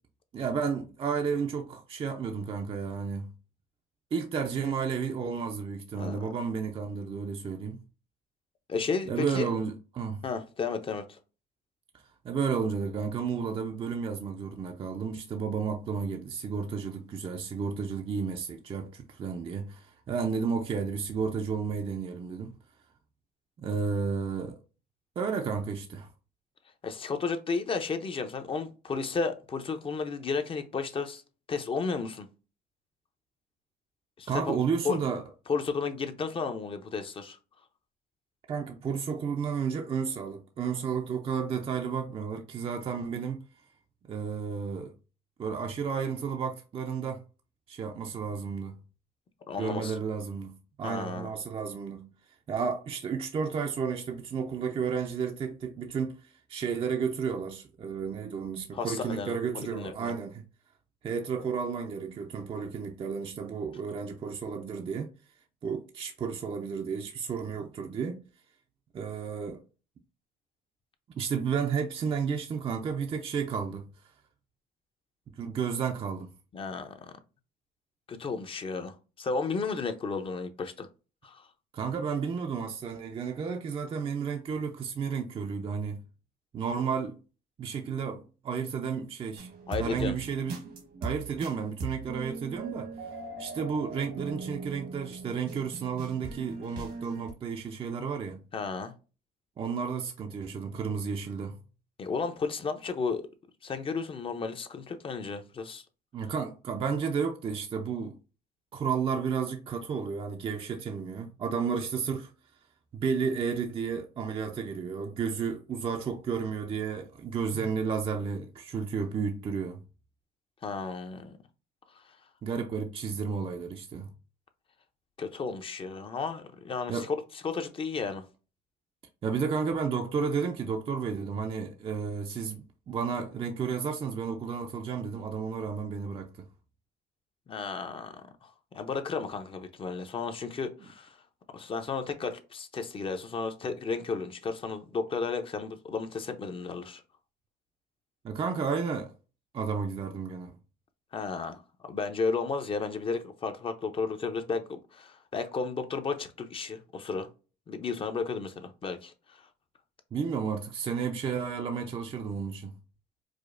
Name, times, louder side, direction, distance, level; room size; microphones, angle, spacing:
voice 1, 0.3-3.3 4.1-7.8 9.1-10.2 11.9-22.5 23.6-24.6 25.2-26.1 34.3-35.2 38.5-43.4 44.1-44.9 45.4-47.2 47.7-48.8 49.6-52.1 52.5-60.4 61.0-65.1 65.6-68.2 68.9-69.6 71.2-73.9 75.4-76.3 81.7-86.0 86.5-87.2 87.6-89.5 89.8-90.7 91.0-92.9 93.4-98.4 99.6-101.6 106.1-108.2 108.7-112.3 112.9-119.8 122.4-124.1 126.9-127.1 129.2-136.5 148.2-149.1 149.5-150.5 160.1-162.7, right 6 dB, 35° right, 0.4 m, -32 dB
voice 2, 5.9-6.3 8.7-9.6 10.2-11.2 26.8-31.2 31.5-32.3 34.2-34.6 34.8-35.0 35.5-37.4 49.5-49.9 50.8-51.3 58.7-60.1 76.5-77.0 78.1-80.9 81.2-81.5 89.7-90.2 98.5-98.9 102.0-103.2 103.6-105.8 120.6-121.3 125.2-127.1 127.4-128.2 137.5-138.1 138.4-141.2 141.5-147.0 151.1-157.3 157.7-159.4, left 4 dB, 30° left, 0.5 m, -33 dB
sound 1, 89.4-97.3, right 4 dB, 75° right, 1.2 m, -39 dB
4.8 x 2.0 x 2.4 m
cardioid pair, 110°, 17 cm